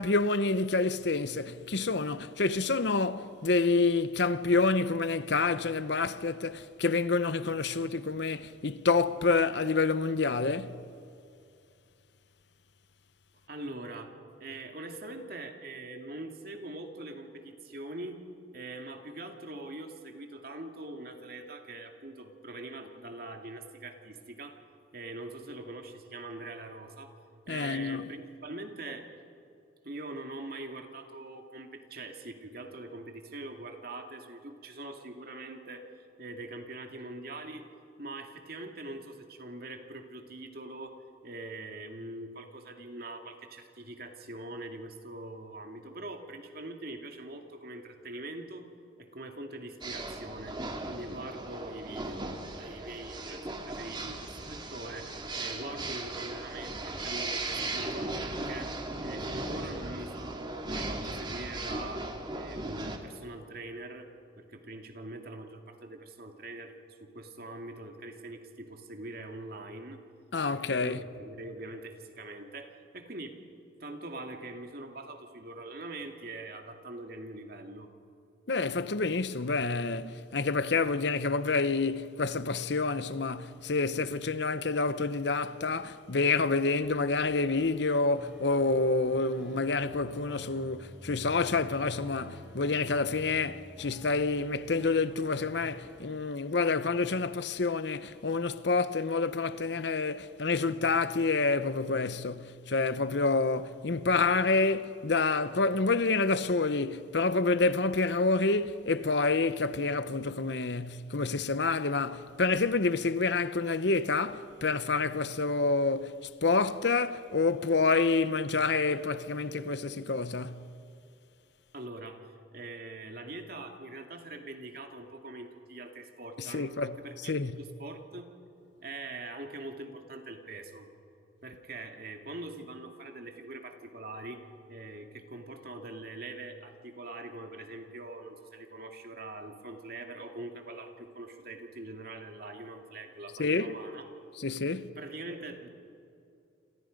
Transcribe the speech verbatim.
campioni di calisthenics chi sono? Cioè ci sono dei campioni come nel calcio, nel basket che vengono riconosciuti come i top a livello mondiale? Allora, eh, onestamente eh, non seguo molto le competizioni, eh, ma più che altro io ho seguito tanto un atleta che appunto proveniva dalla ginnastica artistica, eh, non so se lo conosci, si chiama Andrea La Rosa. Eh, eh, no. Principalmente io non ho mai guardato, cioè sì, più che altro le competizioni le ho guardate su YouTube, ci sono sicuramente eh, dei campionati mondiali, ma effettivamente non so se c'è un vero e proprio titolo, eh, un, qualcosa di una qualche certificazione di questo ambito, però principalmente mi piace molto come intrattenimento e come fonte di ispirazione, quindi guardo i video, i miei preferiti in questo settore, eh, guardo il allenamento, perché perché principalmente la maggior parte dei personal trainer su questo ambito del calisthenics ti può seguire online, ah ok, e ovviamente fisicamente, e quindi tanto vale che mi sono basato sui loro allenamenti e adattandoli al mio livello. Beh, hai fatto benissimo, beh, anche perché vuol dire che proprio hai questa passione, insomma, se stai facendo anche da autodidatta, vero, vedendo magari dei video o magari qualcuno su, sui social, però insomma vuol dire che alla fine ci stai mettendo del tuo, secondo me, mh, guarda, quando c'è una passione o uno sport, il modo per ottenere risultati è proprio questo, cioè proprio imparare da, non voglio dire da soli, però proprio dai propri errori e poi capire appunto come, come sistemarli. Ma per esempio devi seguire anche una dieta per fare questo sport o puoi mangiare praticamente qualsiasi cosa? Allora, eh, la dieta in realtà sarebbe indicata un po' come in tutti gli altri sport, sì, anche perché sì. In questo sport è anche molto importante il peso, perché eh, quando si vanno a fare delle figure particolari eh, che comportano delle leve articolari, come per esempio, non so se li conosci ora, il front lever, o comunque quella più conosciuta di tutti in generale, la human flag, la sì. Umana, sì, sì. Praticamente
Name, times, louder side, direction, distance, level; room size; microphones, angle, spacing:
voice 1, 0.0-10.8 27.5-28.1 70.3-71.0 78.5-120.6 126.5-127.0 127.3-127.6 143.4-143.7 144.4-144.9, left 3 dB, 65° left, 0.8 m, -28 dB
voice 2, 13.5-18.2 18.5-24.6 24.9-27.1 27.4-29.1 29.8-37.7 38.0-41.0 41.2-48.7 49.0-62.0 62.3-64.1 64.4-70.0 70.4-73.4 73.8-77.9 121.7-128.3 128.8-130.9 131.4-134.4 134.7-144.1 145.0-145.7, right 2 dB, 55° right, 2.4 m, -43 dB
sound 1, 49.8-63.0, right 2 dB, 25° right, 2.0 m, -37 dB
sound 2, 86.8-96.1, equal, 5° right, 3.8 m, -51 dB
29.0 x 26.5 x 5.3 m
head